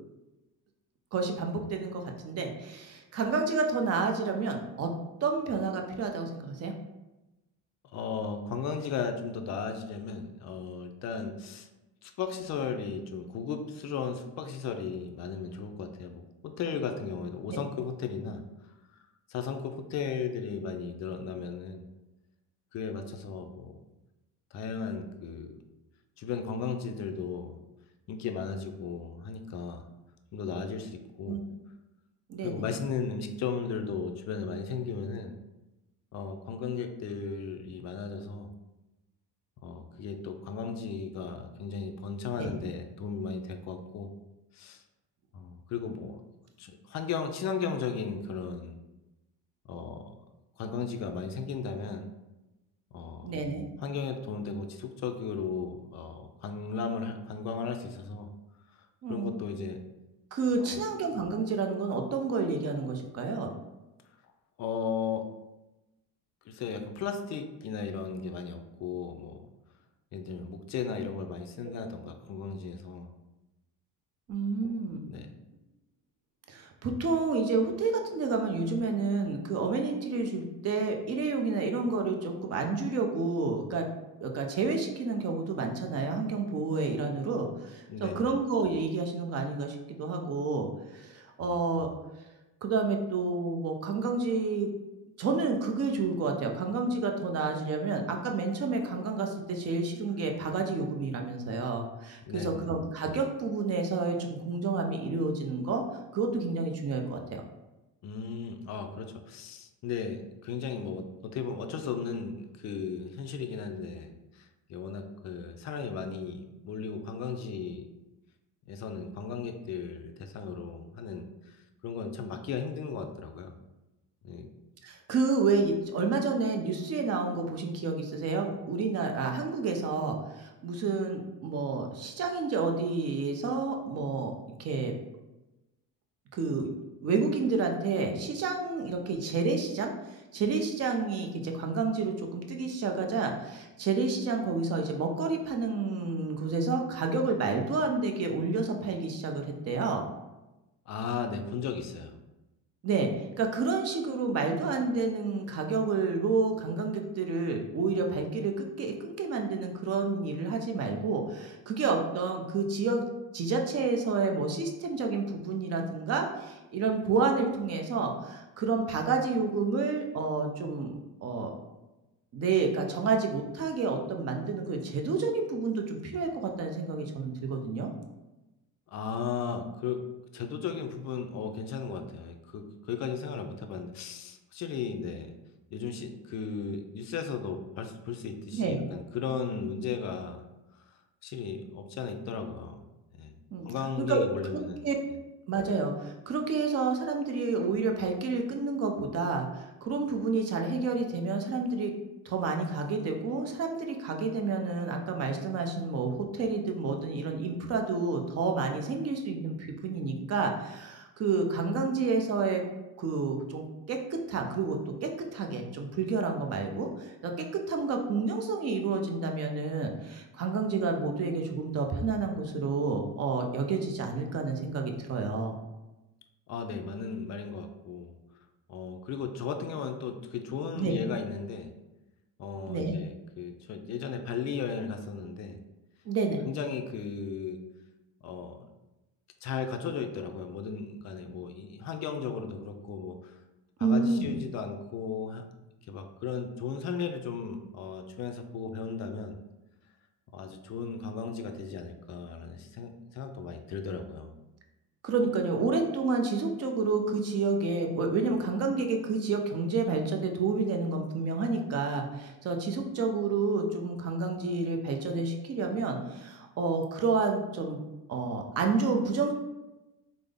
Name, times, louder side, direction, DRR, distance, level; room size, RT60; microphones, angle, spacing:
voice 1, 1.1-4.9 5.2-6.7 31.3-31.4 32.3-32.6 42.4-42.5 53.2-53.6 59.0-59.3 60.3-63.5 74.3-75.1 76.5-83.9 84.2-91.9 92.6-94.7 95.2-105.8 106.1-107.4 124.8-134.3 134.6-134.9 136.3-136.7 137.0-150.0 152.8-163.0 163.3-171.0 171.2-171.5 172.3-177.9 188.5-188.9 193.5-193.7 194.0-194.2 194.5-194.9 195.5-201.9 202.2-212.6 213.0-225.5 230.8-231.0 232.7-232.9 236.1-236.4 243.8-244.3 255.0-267.8 268.1-269.3, right 4 dB, 40° right, 3 dB, 0.5 m, -30 dB
voice 2, 7.9-11.7 12.0-18.4 18.9-19.0 19.3-21.9 22.7-23.7 24.5-25.6 26.2-27.5 28.1-29.9 30.3-31.4 32.4-35.3 36.1-38.5 39.6-44.1 44.5-44.8 45.3-46.2 46.6-48.8 49.6-50.1 50.6-52.1 52.9-53.3 53.8-58.3 59.1-59.8 60.6-60.8 64.6-65.3 66.5-69.4 70.1-73.1 74.6-74.7 75.1-75.3 87.9-88.3 91.4-91.6 102.3-102.6 108.0-117.9 118.7-121.6 121.8-123.5 124.2-124.5 150.9-152.1 178.9-180.1 180.3-185.3 185.7-190.4 191.2-192.8 193.2-193.4 193.7-194.9 226.5-228.1 228.7-231.7 232.4-235.6 236.4-237.6 238.2-238.7 239.4-243.4 243.8-245.5 245.9-249.4 250.3-254.3, left 6 dB, 45° left, 5 dB, 0.4 m, -36 dB
3.4 x 2.0 x 3.5 m, 1.0 s
cardioid pair, 110°, 40 cm